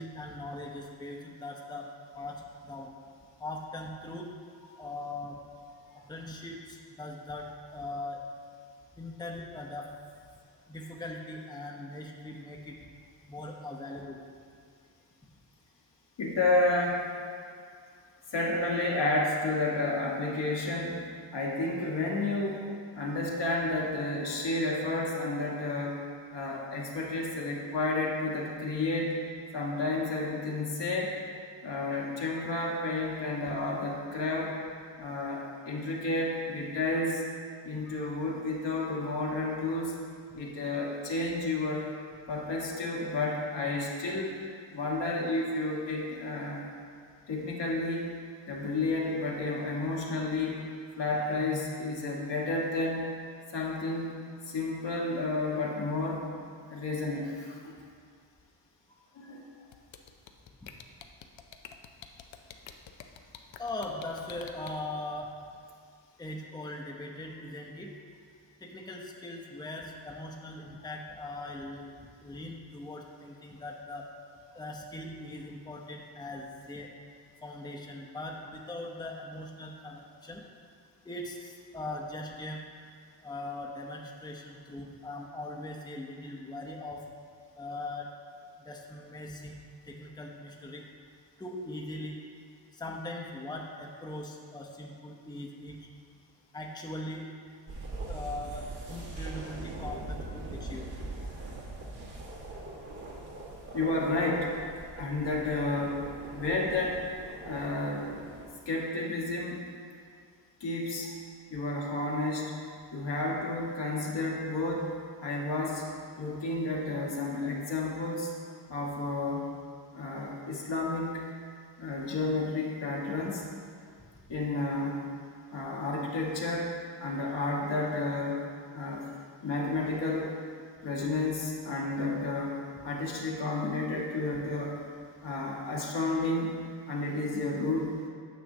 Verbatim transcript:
and knowledge is based. That's the passed down. Often through uh, friendships, does that uh, inter uh, the difficulty and mastery make it more available. It uh, certainly adds to that uh, application. I think when you understand that uh, sheer efforts and that uh, uh, expertise required to that create, sometimes I would say uh, tempera paint and or the craft uh, intricate details into wood without modern tools, it uh, change your perspective. But I still wonder if you take uh, technically the brilliant but emotionally flat price is uh, better than something simple uh, but more reasonable. Oh, that's where uh, age-old debated, isn't it? Technical skills versus emotional impact. I lean towards thinking that the uh, skill is important as a foundation, but without the emotional connection, it's uh, just a uh, demonstration through. I'm always a little wary of uh, dismissing technical mystery too easily. Sometimes what approach a simple is it actually uh, incredibly complex to achieve. You are right, and that uh, where that uh, skepticism keeps you are honest. You have to consider both. I was looking at uh, some examples of uh, uh, Islamic uh, geometric patterns in uh, uh, architecture and art that uh, uh, mathematical resonance and that uh, artistry combined to the uh, astounding, and it is a rule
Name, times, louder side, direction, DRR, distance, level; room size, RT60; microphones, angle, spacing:
voice 1, 0.0-1.9 2.1-2.9 3.4-4.3 4.8-5.4 5.9-8.2 9.0-9.9 10.7-12.9 13.3-14.2 63.6-65.3 66.2-67.9 68.6-71.9 72.2-74.1 74.5-76.9 77.4-80.4 81.1-82.6 83.2-87.0 87.6-88.1 88.6-89.6 89.9-90.9 91.4-92.2 92.7-95.8 96.5-97.3 98.1-100.8 124.2-124.3, left 2 dB, 10° left, -1 dB, 0.7 m, -40 dB
voice 2, 16.2-17.1 18.3-21.0 21.3-22.6 22.9-26.0 26.3-29.2 29.5-31.1 31.6-34.5 35.0-37.2 37.6-40.0 40.3-41.9 42.3-44.3 44.7-46.6 47.3-48.1 48.4-50.6 51.0-53.0 53.5-54.1 54.4-56.3 56.7-57.8 59.1-59.4 103.7-104.6 105.0-106.0 106.3-107.1 107.4-108.1 108.7-109.6 110.6-111.2 111.5-112.6 112.9-114.9 115.2-115.9 116.2-118.3 118.7-119.5 119.9-121.2 121.8-123.4 124.3-125.0 125.5-128.4 128.7-129.0 129.4-130.3 130.8-132.6 132.8-134.7 135.2-136.5 136.9-138.0, left 2 dB, 70° left, -3 dB, 1.3 m, -31 dB
sound 1, 59.7-64.7, left 9 dB, 85° left, 0.6 m, -47 dB
sound 2, 97.7-108.5, right 2 dB, 60° right, 1.6 m, -41 dB
9.2 x 6.1 x 2.7 m, 2.2 s
cardioid pair, 75°, 45 cm